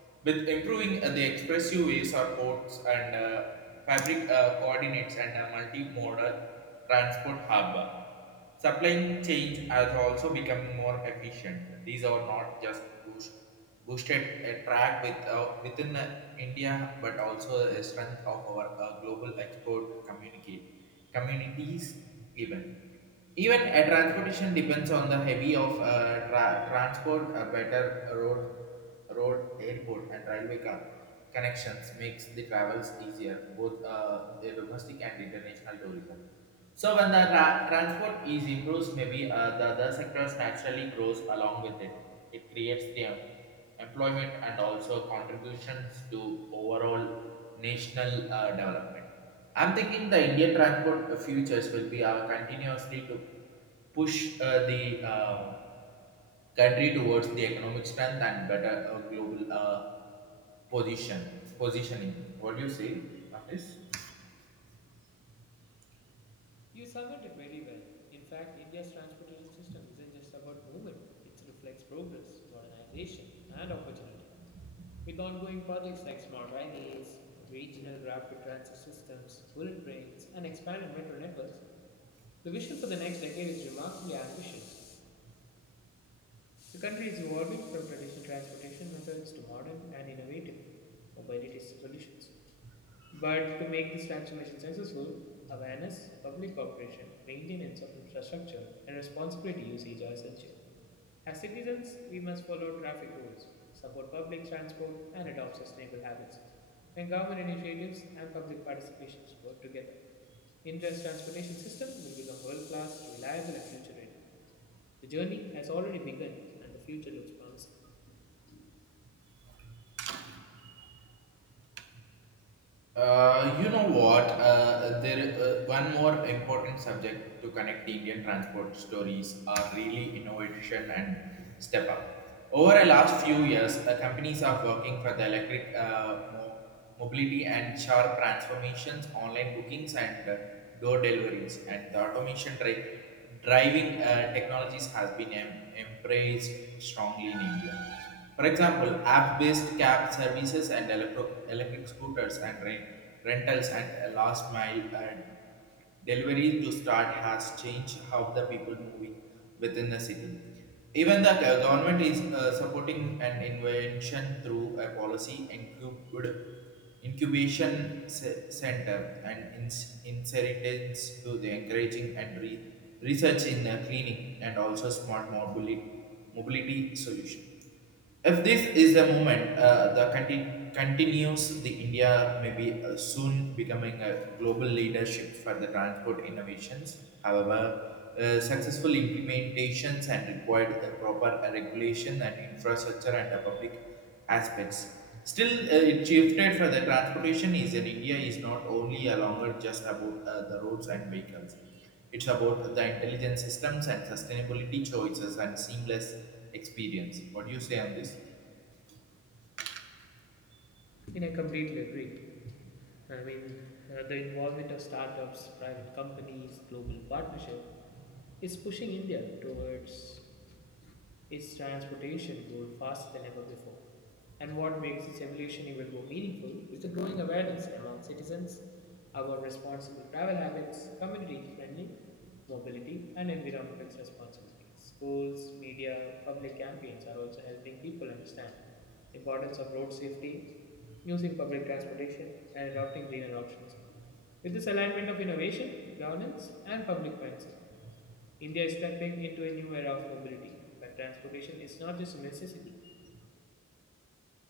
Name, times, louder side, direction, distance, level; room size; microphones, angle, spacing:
voice 1, 0.2-3.5 3.9-6.4 6.9-7.9 8.6-13.3 13.9-20.6 21.1-21.9 22.4-22.8 23.4-28.5 29.1-30.8 31.3-36.2 36.8-41.9 42.3-43.2 43.8-47.2 47.6-49.0 49.5-53.2 53.9-55.6 56.6-59.9 60.7-63.1 63.3-64.1 69.7-69.8 120.0-120.4 121.8-121.9 123.0-132.1 132.5-136.6 137.0-140.5 140.8-143.0 143.4-146.5 146.8-152.9 153.2-155.2 156.0-159.2 159.6-160.4 160.9-166.4 167.0-172.6 173.0-175.9 176.3-177.4 178.2-187.0 187.2-187.9 188.2-193.8 194.3-194.9 195.3-201.5 202.1-206.1 206.5-208.1 209.6-209.8, right 6 dB, 55° right, 0.4 m, -29 dB
voice 2, 66.7-71.0 71.4-74.3 75.1-81.6 82.4-85.0 86.6-90.6 91.2-92.3 93.0-95.2 95.5-100.5 101.3-103.4 103.8-106.3 107.0-109.2 109.4-109.9 110.6-114.1 115.0-117.7 118.5-118.6 211.0-212.2 213.1-217.7 218.4-220.4 220.8-220.9 221.3-223.8 224.4-228.6 229.1-231.9 232.5-234.5 234.8-238.5 239.1-240.4 241.0-243.6 244.4-247.4 248.4-253.0, left 2 dB, 50° left, 0.7 m, -39 dB
18.0 x 6.2 x 3.3 m
head